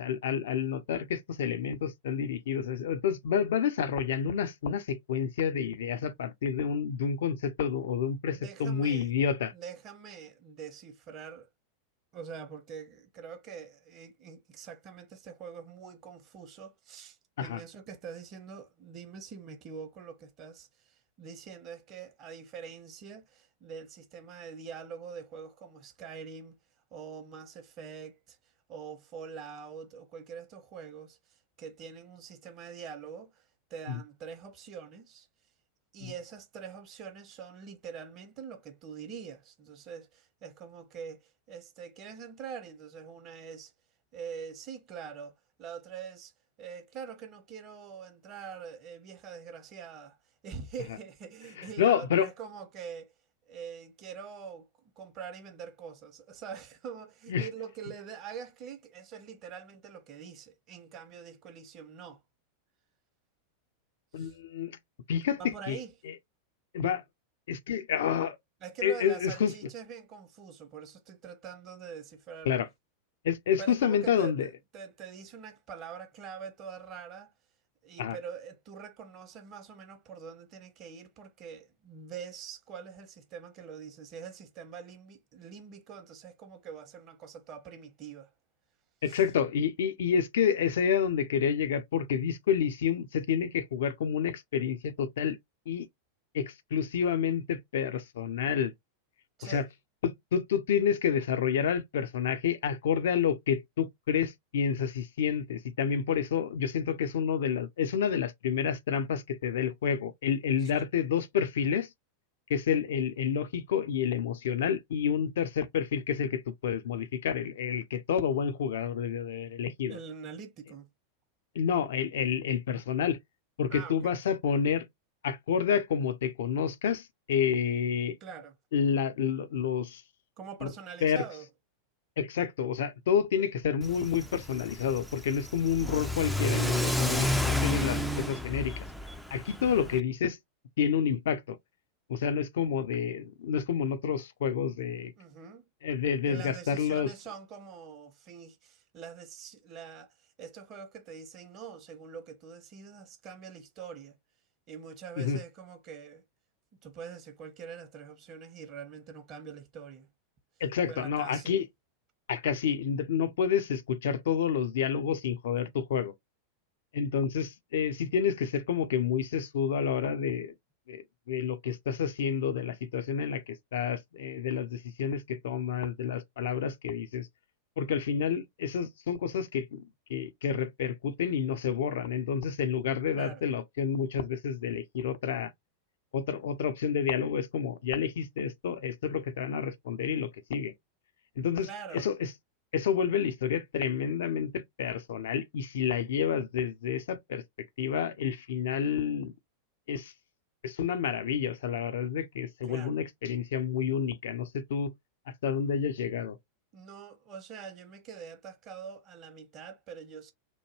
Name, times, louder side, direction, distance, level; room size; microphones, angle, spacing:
voice 1, 0.0-9.5 17.4-17.6 33.9-34.0 51.6-52.3 57.3-57.5 64.1-64.8 65.1-65.8 66.7-67.0 67.5-68.4 68.8-69.6 72.5-72.7 73.2-74.5 78.0-78.2 89.0-95.4 95.7-95.9 96.3-98.7 99.4-99.7 100.0-111.9 112.5-120.0 121.5-123.2 123.6-124.9 125.2-128.2 128.7-130.0 130.6-130.7 131.0-131.2 132.2-138.8 139.3-140.4 140.8-141.6 142.1-145.1 145.8-147.1 155.2-155.4 160.6-161.7 162.3-166.1 166.9-170.5 170.9-177.3 177.8-179.8 180.1-185.5 186.1-190.7 191.4-192.3 192.7-197.4 197.8-199.3 199.9-200.1 200.6-204.9 205.4-206.4, left 7 dB, 60° left, 0.5 m, -29 dB
voice 2, 8.3-9.1 9.5-11.5 12.1-26.6 26.9-28.4 28.7-33.4 33.7-35.3 35.9-43.7 44.1-45.3 45.6-46.3 46.6-50.2 50.4-53.1 53.5-54.7 55.0-62.2 64.1-64.4 65.4-65.9 68.6-72.5 73.6-77.3 77.8-88.3 89.1-89.2 99.4-99.6 110.6-110.7 119.9-120.9 123.7-124.2 128.2-128.6 130.4-131.5 133.4-133.5 145.2-145.6 146.3-150.1 150.4-154.2 154.7-156.2 156.8-160.1 160.9-161.6 183.1-183.4 191.6-192.1 202.6-202.9 206.7-210.3, right 7 dB, 35° right, 0.9 m, -44 dB
Car / Accelerating revving vroom, 133.8-140.0, left 1 dB, ahead, 0.4 m, -31 dB
3.0 x 2.2 x 3.0 m
figure-of-eight pair, 90°, 0 cm